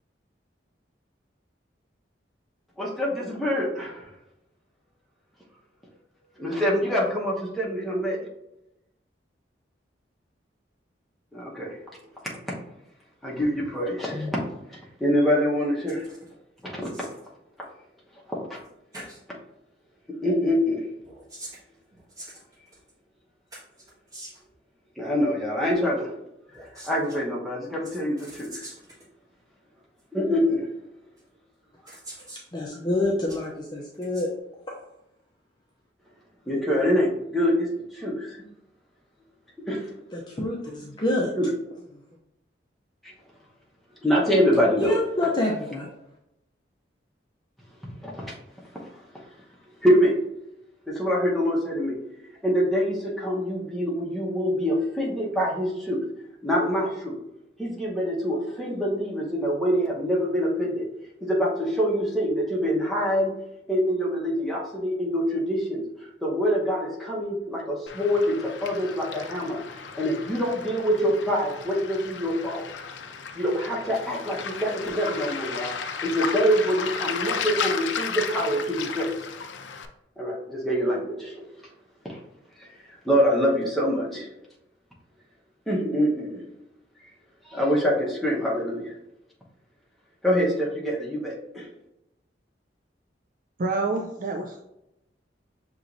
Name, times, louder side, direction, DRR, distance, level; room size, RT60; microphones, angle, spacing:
voice 1, 2.8-4.1 6.4-8.2 11.3-11.8 13.2-14.4 14.7-16.0 16.6-16.9 18.3-18.4 20.1-20.8 25.0-26.1 26.8-28.7 30.1-30.7 36.5-37.7 37.9-38.5 39.7-39.8 41.4-41.5 44.0-44.9 48.0-48.3 48.8-48.9 49.8-50.2 50.9-52.0 52.4-56.0 56.4-57.2 57.6-60.9 61.2-63.3 63.7-65.8 66.2-72.7 73.3-75.7 76.0-79.1 80.2-81.5 82.0-82.2 82.6-82.7 83.0-84.3 85.7-86.4 87.4-88.9 90.2-91.7, equal, ahead, -5 dB, 1.0 m, -25 dB
sound 1, 15.9-16.3 16.6-17.3 18.5-18.7 18.9-19.2 21.0-22.9 23.5-24.5 26.5-27.2 27.8-29.1 30.0-30.1 31.2-31.3 31.9-32.5 33.0-33.5 33.9-34.3, right 1 dB, 20° right, 1.5 m, -45 dB
voice 2, 32.5-34.3 34.7-34.8 40.1-41.3 44.8-45.9, left 1 dB, 25° left, -2 dB, 0.6 m, -26 dB
Waves surf, 67.9-79.9, left 6 dB, 80° left, 0.5 m, -34 dB
voice 3, 93.6-94.6, right 3 dB, 45° right, 4 dB, 0.4 m, -27 dB
6.3 x 3.0 x 2.6 m, 0.86 s
head